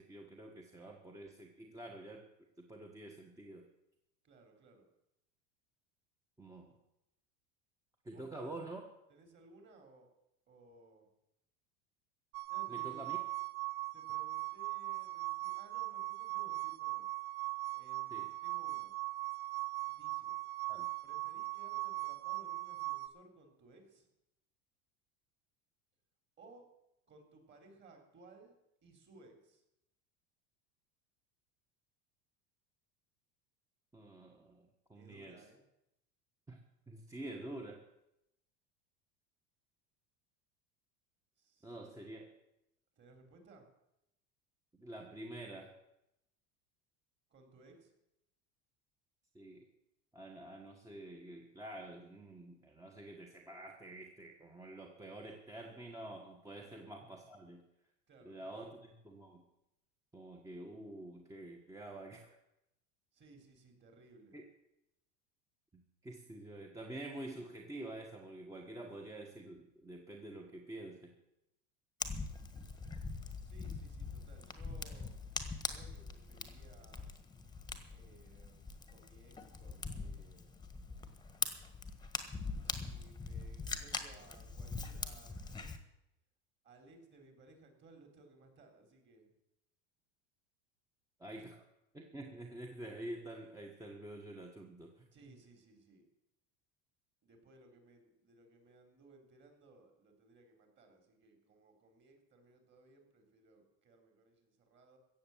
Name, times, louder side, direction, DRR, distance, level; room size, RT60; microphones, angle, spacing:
voice 1, 0.0-2.2 2.6-3.7 6.4-6.7 8.0-8.8 12.7-13.2 18.1-18.3 20.7-20.9 33.9-35.4 36.5-36.6 36.9-37.9 41.6-42.3 44.8-45.7 49.3-49.6 50.1-57.6 58.2-59.4 60.1-62.4 64.3-64.4 65.7-71.1 91.2-91.6 91.9-94.9, right 1 dB, 10° right, 1 dB, 1.4 m, -48 dB
voice 2, 4.2-4.9 8.1-8.7 9.1-10.1 10.5-11.1 12.5-13.0 13.9-17.1 17.7-18.9 19.9-20.4 21.0-24.1 26.4-26.6 27.1-28.6 28.8-29.6 34.9-35.6 41.4-42.1 43.0-43.7 47.3-47.9 56.6-56.8 58.1-58.7 63.1-64.4 73.4-75.1 75.7-77.1 77.9-80.5 82.6-85.5 86.6-89.3 91.4-91.5 95.1-96.0 97.2-105.0, right 2 dB, 30° right, 5 dB, 3.7 m, -61 dB
sound 1, 12.3-23.1, right 20 dB, 85° right, 1.2 m, -39 dB
Fire, 72.0-85.8, left 4 dB, 10° left, 1.5 m, -43 dB
16.0 x 7.2 x 8.9 m, 0.85 s
supercardioid pair, 130°, 36 cm